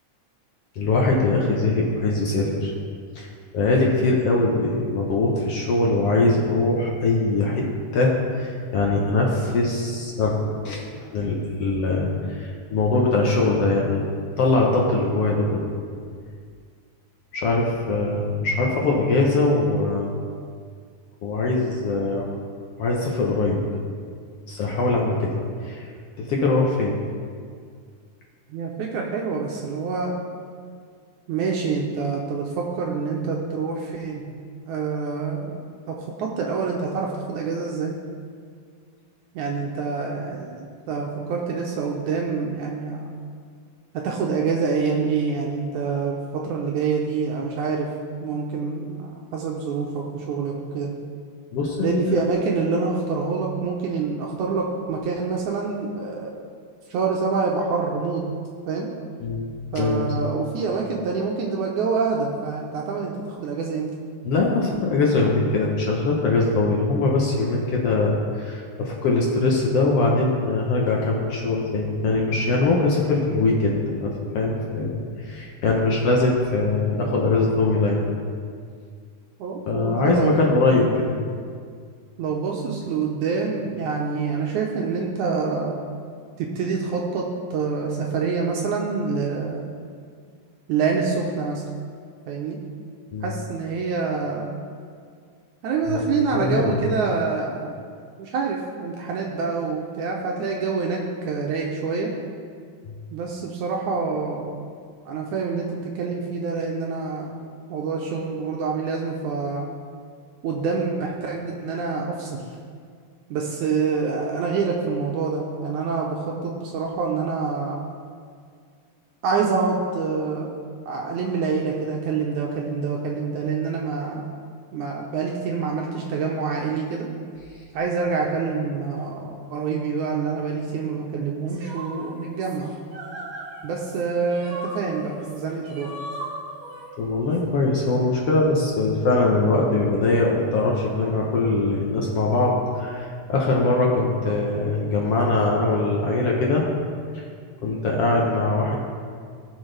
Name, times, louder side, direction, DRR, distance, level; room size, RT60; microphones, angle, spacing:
voice 1, 0.7-2.7 3.1-3.3 3.5-7.6 7.9-10.8 11.1-14.1 14.4-15.6 17.3-20.1 21.2-22.3 22.8-23.6 24.5-25.9 26.2-26.9 51.5-52.0 59.2-59.5 59.7-60.1 64.2-75.0 75.2-78.1 79.7-81.2 93.1-93.3 95.9-96.0 96.3-96.8 137.0-146.6 147.1-147.2 147.6-148.8, left 3 dB, 65° left, -2 dB, 1.6 m, -22 dB
voice 2, 28.5-30.1 31.3-34.2 34.7-35.6 35.9-37.9 39.4-43.1 43.9-47.9 48.2-49.0 49.3-50.9 51.8-56.5 56.9-58.2 58.7-58.9 59.7-63.9 79.4-80.6 82.2-85.8 86.4-89.7 90.7-91.6 92.3-92.6 93.2-94.6 95.6-97.8 98.2-102.1 103.1-104.6 105.1-105.7 106.0-107.4 107.7-109.7 110.4-112.4 113.3-117.8 119.2-120.6 120.9-124.3 124.7-127.1 127.7-132.7 133.6-135.9, right 5 dB, 75° right, -1 dB, 2.1 m, -26 dB
sound 1, 131.5-137.4, right 1 dB, 45° right, 1.9 m, -38 dB
18.5 x 6.4 x 3.4 m, 2.1 s
omnidirectional pair, 3.8 m